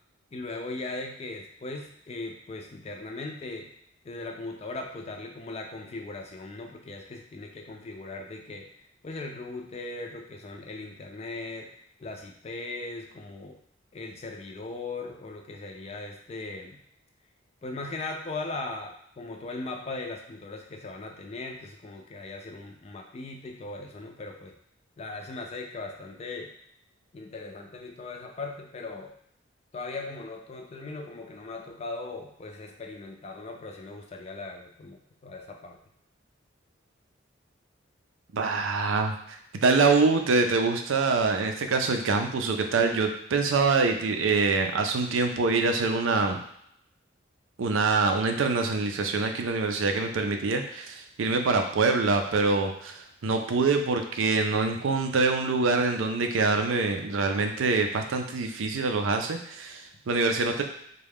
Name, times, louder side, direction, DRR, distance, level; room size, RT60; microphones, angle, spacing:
voice 1, 0.3-3.7 4.0-8.7 9.0-11.7 12.0-13.6 13.9-16.8 17.6-24.5 25.0-26.5 27.1-29.1 29.7-35.8, left 3 dB, 30° left, 2 dB, 0.4 m, -38 dB
voice 2, 38.3-39.4 39.6-46.4 47.6-60.6, right 4 dB, 80° right, 5 dB, 0.5 m, -25 dB
3.6 x 2.2 x 3.5 m, 0.72 s
head